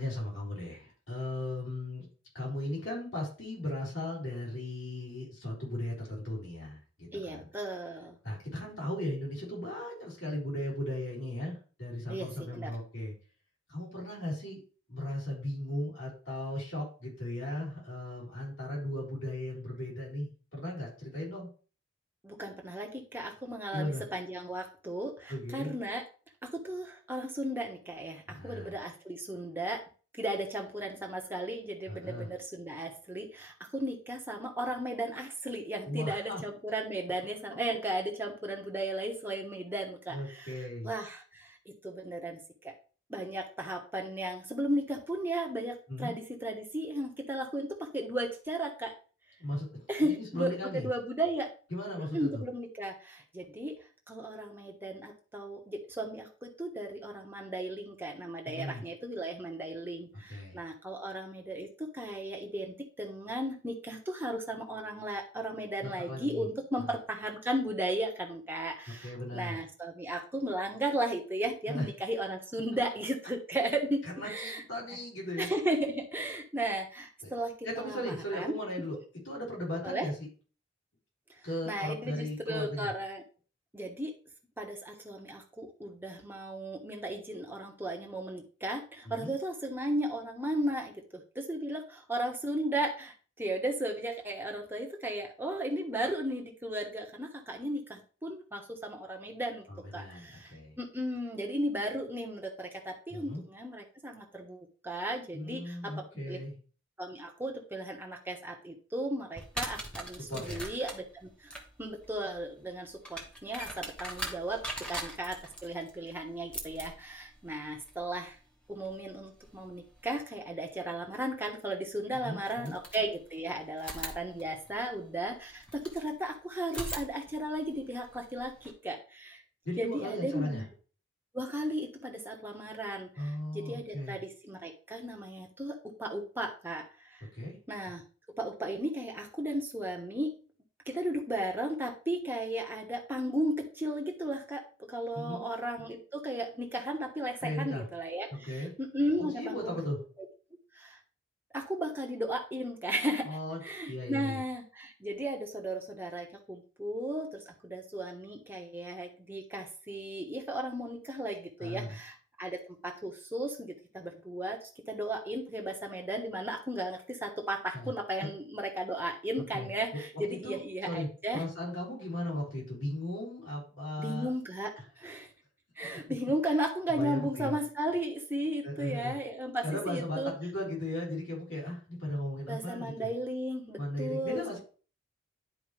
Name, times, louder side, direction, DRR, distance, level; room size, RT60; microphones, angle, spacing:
voice 1, 0.0-2.1 2.3-7.5 8.2-13.1 13.7-14.6 14.9-21.5 23.2-23.3 23.7-24.0 25.3-25.7 28.3-28.7 31.9-32.3 35.8-36.4 40.1-40.9 45.9-46.1 49.4-50.9 51.7-52.4 58.4-58.8 60.3-60.6 65.8-66.5 69.0-69.6 71.7-71.9 74.0-75.5 77.2-77.3 77.6-79.0 79.2-80.1 81.4-82.9 89.0-89.3 99.7-100.7 103.1-103.4 105.3-106.6 110.2-110.6 122.1-122.7 129.6-130.6 133.2-134.2 137.3-137.6 145.1-145.4 147.4-147.8 148.3-148.7 149.2-150.0 153.2-153.6 153.8-154.4 161.6-161.9 167.7-167.9 169.5-170.0 170.3-171.1 171.3-174.3 176.9-177.5 178.6-179.1 179.6-183.1 183.8-184.6, left 1 dB, 65° left, -4 dB, 4.2 m, -37 dB
voice 2, 7.1-8.2 12.1-12.7 22.2-26.0 26.4-29.8 30.2-42.4 42.6-42.7 43.1-48.9 49.9-51.5 52.1-53.8 54.1-74.6 75.4-78.5 78.9-79.0 79.8-80.1 81.7-83.2 83.7-84.1 84.6-99.7 99.9-106.4 107.0-111.5 111.8-118.4 118.7-129.4 129.8-130.6 131.3-137.2 137.7-138.0 138.4-140.3 140.9-149.7 150.7-151.0 151.5-153.3 153.6-171.4 174.0-175.3 175.8-180.3 182.5-184.6, right 1 dB, 10° right, 1 dB, 1.2 m, -35 dB
sound 1, 109.3-120.1 121.6-121.7 122.4-123.4 123.8-126.1 126.6-128.7, right 1 dB, 5° left, 1.2 m, -43 dB
10.5 x 4.7 x 3.3 m, 0.38 s
head